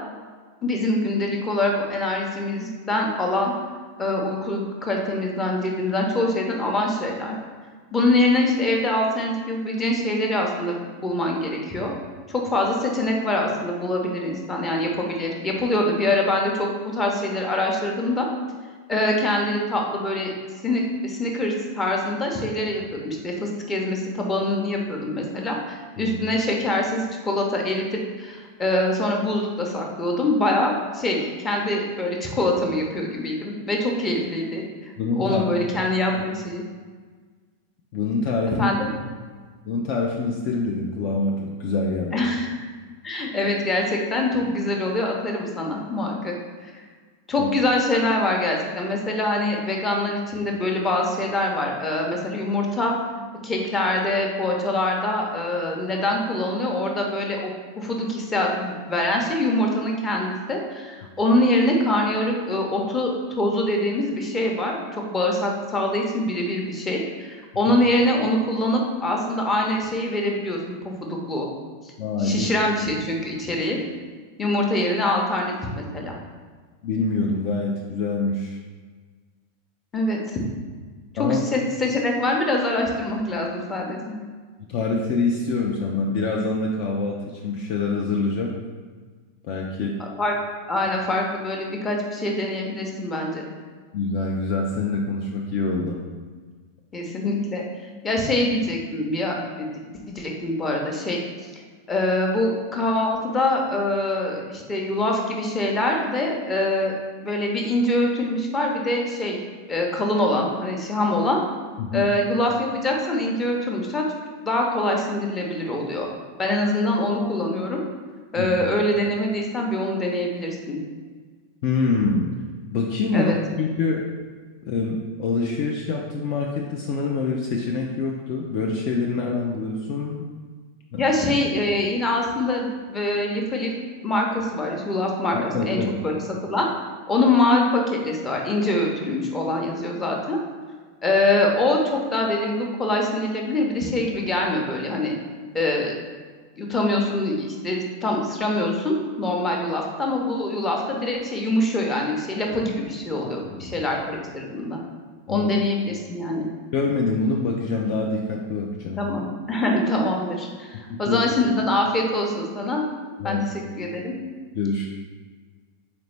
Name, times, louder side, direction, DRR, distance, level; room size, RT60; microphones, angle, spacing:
voice 1, 0.6-3.5 4.0-7.4 7.9-11.9 12.3-18.3 18.9-20.3 20.6-34.6 35.2-36.6 38.5-38.9 42.1-42.6 43.0-46.4 46.7-46.9 47.3-52.9 53.4-57.5 57.8-70.6 70.8-71.5 72.2-73.8 74.4-76.1 79.9-80.4 81.3-84.2 90.0-90.3 90.7-93.5 96.9-97.6 98.0-101.2 101.9-106.9 107.2-109.4 109.7-111.4 111.9-114.0 114.4-116.1 116.4-117.8 118.3-120.8 123.1-123.4 131.0-133.7 134.0-136.7 137.1-140.4 141.0-145.1 145.5-145.9 146.6-154.8 155.3-156.5 159.0-162.9 163.2-164.2, left 1 dB, 20° left, 0 dB, 0.8 m, -24 dB
voice 2, 35.0-35.9 37.9-38.7 39.7-42.2 47.4-47.5 67.7-67.8 72.0-72.5 76.8-78.6 81.2-81.4 84.7-88.5 89.4-90.0 93.9-96.0 111.8-112.0 118.4-118.5 121.6-122.3 122.7-124.0 124.6-130.2 130.9-131.2 135.3-135.9 153.5-153.6 155.3-155.5 156.7-159.0 161.1-161.2 163.2-163.5 164.5-164.9, left 3 dB, 45° left, 0 dB, 0.4 m, -25 dB
4.2 x 3.9 x 3.2 m, 1.5 s
figure-of-eight pair, 90°, 0 cm